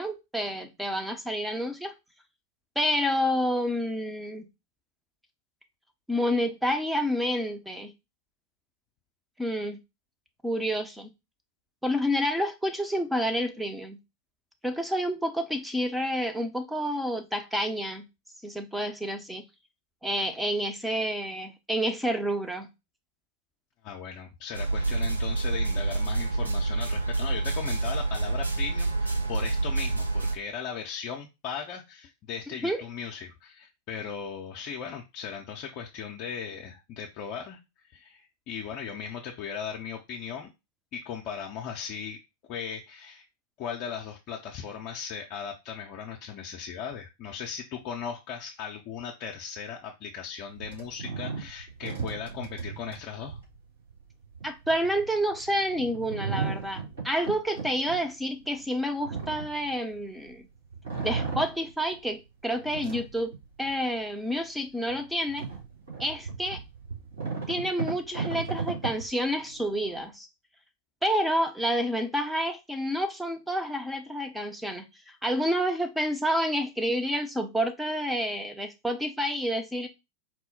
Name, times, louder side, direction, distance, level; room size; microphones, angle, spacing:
voice 1, 0.0-1.9 2.8-4.5 6.1-7.9 9.4-9.8 10.4-11.1 11.8-14.0 14.6-18.0 18.4-19.4 20.0-22.7 32.6-32.8 54.4-60.5 61.0-63.3 63.6-65.4 66.0-66.6 67.5-70.3 71.0-74.9 75.2-79.9, equal, 5° right, 0.7 m, -29 dB
voice 2, 23.8-37.6 37.9-40.5 40.9-42.2 42.5-43.2 43.6-53.4, left 7 dB, 40° left, 0.6 m, -38 dB
sound 1, 24.5-30.4, right 3 dB, 80° right, 0.4 m, -27 dB
sound 2, 50.5-60.3 60.7-62.1 62.6-63.9 64.4-64.5 64.9-70.0, right 5 dB, 65° right, 2.3 m, -36 dB
4.6 x 2.1 x 3.9 m
figure-of-eight pair, 90°, 0 cm